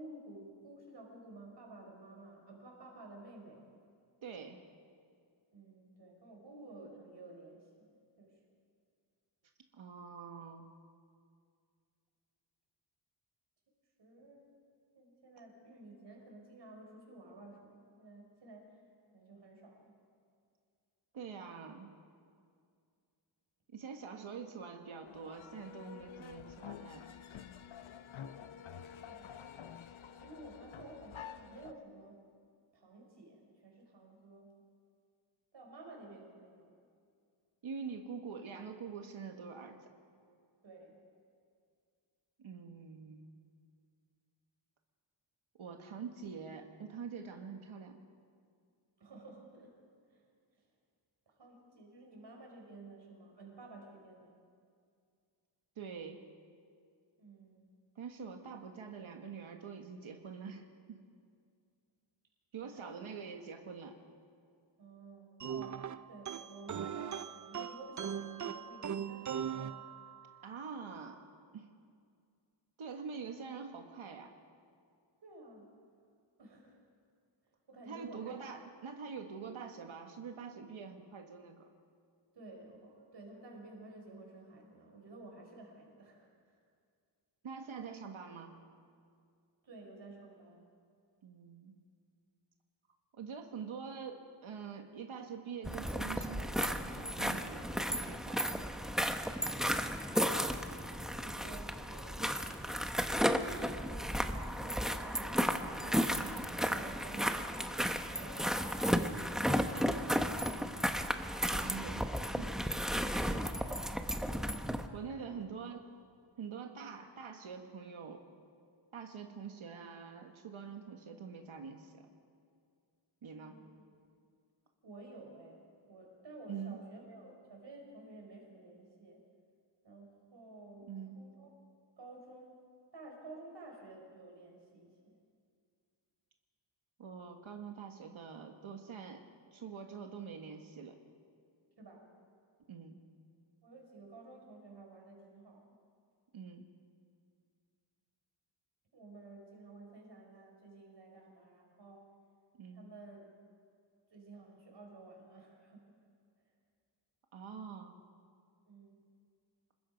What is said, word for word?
故故事叫姑姑吗？爸爸的妈妈，呃，爸爸爸的妹妹。对，嗯，对，跟我姑姑好像也有联系，确实。哦，其实现现在以前可能经常会出去玩儿玩儿什么的，现在现在可能就很少了。对呀，以前小时候一起玩的比较多，现在都没怎么一起玩了。对，其实我发现我好像没有什么堂姐，全是堂哥，在我妈妈那边可能有。因为你姑姑两个姑姑生的都是儿子。对，嗯，我堂姐，我堂姐长得很漂亮。堂姐就是你妈妈这边的是吗？啊，你爸爸这边的。对，嗯，但是我大伯家的两个女儿都已经结婚了，比我哦，小的那个也结婚了。嗯，那我们对我妈妈家也是，一个比我小的结婚了，跟有些人好快。啊，对，他们有些人好快呀。对啊，我感觉他有读过我还大，那他有读过大学吧？是不是大学毕业很快就那个？对我对他们大学毕业很快就结婚生孩子了，我觉得我还是个孩子。那他现在在上班吗？对，有在上班。嗯，我觉得很多，嗯，一大学毕业就结婚生孩子的都很快。我也觉得，国内的很多很多大大学朋友、大学同学啊、初高中同学都没咋联系了。你呢？嗯，我有哎，我，但是我小嗯学没有，小学同学也没什么联系，然后初嗯，中、高中、大高中、大学有联系一些。我高中、大学的都现在出国之后都没联系了。是吧？嗯我有几个高中同学还玩的挺好的，嗯我们经常会分享一下最近在干嘛，然后他嗯，们最近好像去澳洲玩了。哦，嗯，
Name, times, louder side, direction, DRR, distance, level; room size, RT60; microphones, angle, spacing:
voice 1, 0.0-3.7 5.5-8.4 14.0-14.6 14.9-18.8 19.1-20.0 24.1-24.2 29.0-29.3 30.1-32.2 32.7-34.5 35.5-36.8 40.6-41.0 45.9-46.1 49.0-49.8 50.1-50.2 50.5-50.6 51.3-54.4 57.2-57.7 62.6-63.1 64.8-70.0 75.2-75.7 76.4-76.8 77.7-78.6 82.3-86.6 89.6-90.6 100.9-106.1 106.6-109.5 115.1-115.4 123.3-123.9 124.8-129.2 129.8-131.5 132.0-132.5 132.9-135.2 141.8-142.1 143.6-145.8 148.9-152.1 152.7-153.3 154.1-155.9 158.6-159.0, right 2 dB, 60° right, 1 dB, 4.6 m, -53 dB
voice 2, 4.2-4.6 9.7-10.7 21.1-21.9 23.7-27.1 37.6-39.9 42.4-43.4 45.6-48.0 55.8-56.3 57.9-61.0 62.5-64.0 70.4-71.2 71.5-71.7 72.8-74.3 77.9-81.7 87.4-88.6 91.2-91.8 93.1-98.4 111.5-112.6 114.9-115.9 116.4-118.2 118.9-122.1 123.2-123.6 126.5-126.8 130.9-131.1 137.0-139.2 139.5-141.0 142.7-143.0 146.3-146.7 152.6-152.8 157.3-158.0, right 6 dB, 85° right, 4 dB, 1.5 m, -45 dB
sound 1, 25.0-31.7, left 8 dB, 80° left, 0.9 m, -49 dB
sound 2, 65.4-70.5, right 8 dB, 40° right, 0.5 m, -40 dB
Content warning, 95.6-114.9, equal, ahead, 0.9 m, -34 dB
27.0 x 21.0 x 5.2 m, 2.2 s
wide cardioid pair, 150°, 47 cm